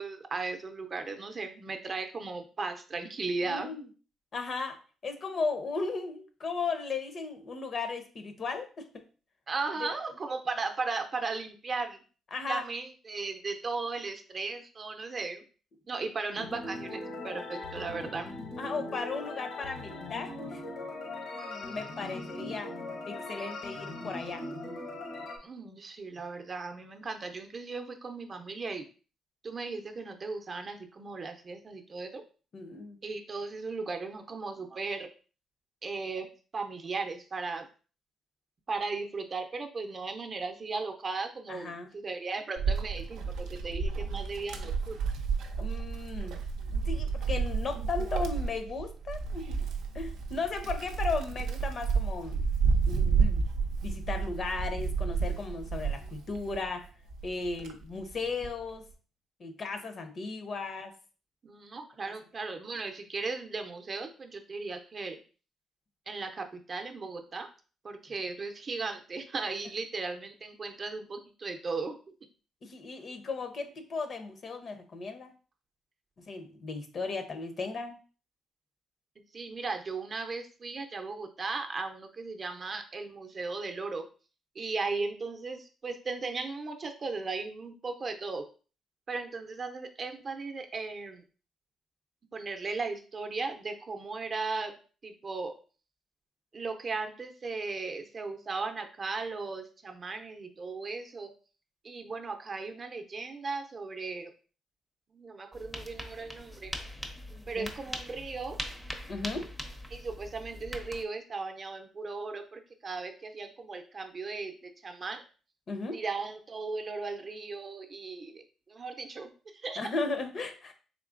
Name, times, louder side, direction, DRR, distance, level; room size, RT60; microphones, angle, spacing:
voice 1, 0.0-3.7 9.5-12.0 12.5-15.4 15.9-18.3 25.4-28.9 29.4-32.2 33.0-35.1 35.8-37.7 38.7-45.0 61.4-65.2 66.1-67.5 67.8-72.0 79.3-84.1 84.6-88.5 89.1-91.2 92.3-94.8 95.0-95.6 96.5-101.3 101.8-104.3 105.1-106.7 107.5-108.6 109.9-115.2 115.9-119.8, right 4 dB, 40° right, 5 dB, 0.5 m, -36 dB
voice 2, 3.4-3.9 4.3-4.8 5.0-9.0 9.8-9.9 12.3-12.6 18.6-20.6 21.3-22.7 23.1-24.5 32.5-33.0 41.5-41.9 45.6-46.3 46.7-49.7 49.9-52.4 52.9-53.5 53.8-56.9 57.2-58.8 59.4-60.9 62.0-62.1 72.6-75.3 76.3-78.0 107.6-107.7 109.1-109.5 115.7-116.0 119.8-120.7, left 4 dB, 50° left, 7 dB, 0.6 m, -36 dB
sound 1, 16.3-25.4, left 2 dB, 70° left, 0.9 m, -40 dB
Wind, 42.6-56.7 57.1-58.6, right 5 dB, 85° right, 0.5 m, -31 dB
sound 2, 105.5-111.0, equal, 5° left, 0.5 m, -41 dB
3.6 x 3.1 x 2.4 m, 0.37 s
cardioid pair, 90°, 0 cm